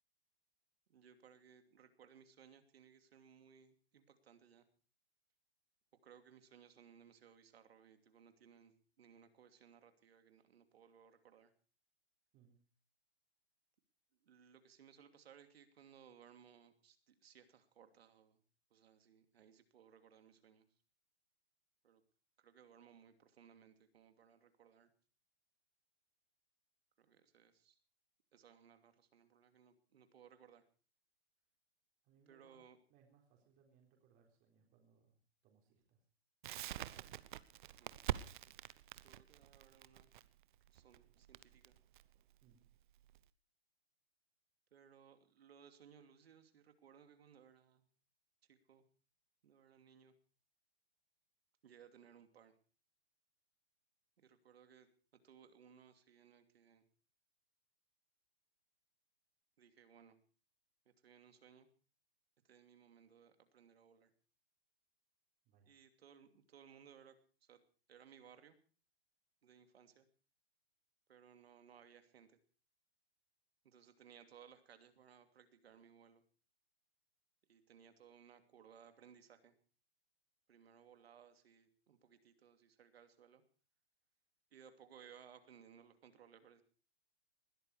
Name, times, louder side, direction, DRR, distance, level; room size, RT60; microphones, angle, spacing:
voice 1, 0.9-4.7 6.0-11.5 14.2-18.4 18.7-20.7 21.8-22.0 22.4-24.9 27.0-27.8 28.3-30.6 32.3-32.8 37.7-38.0 38.9-40.1 40.7-41.8 44.7-47.9 48.5-48.9 49.4-50.1 51.6-52.5 54.2-54.9 55.2-56.8 59.6-60.2 60.8-61.7 62.4-64.1 65.6-67.6 67.9-68.6 69.4-70.1 71.1-72.4 73.6-76.2 77.5-79.5 80.5-83.4 84.5-86.6, right 8 dB, 70° right, 8 dB, 2.8 m, -63 dB
voice 2, 32.0-32.6 32.9-36.0 42.4-42.7 65.5-65.7, right 7 dB, 25° right, 2 dB, 3.9 m, -71 dB
Crackle, 36.4-43.2, right 12 dB, 50° right, 0.9 m, -46 dB
20.0 x 13.0 x 4.8 m, 0.38 s
hypercardioid pair, 150°, 32 cm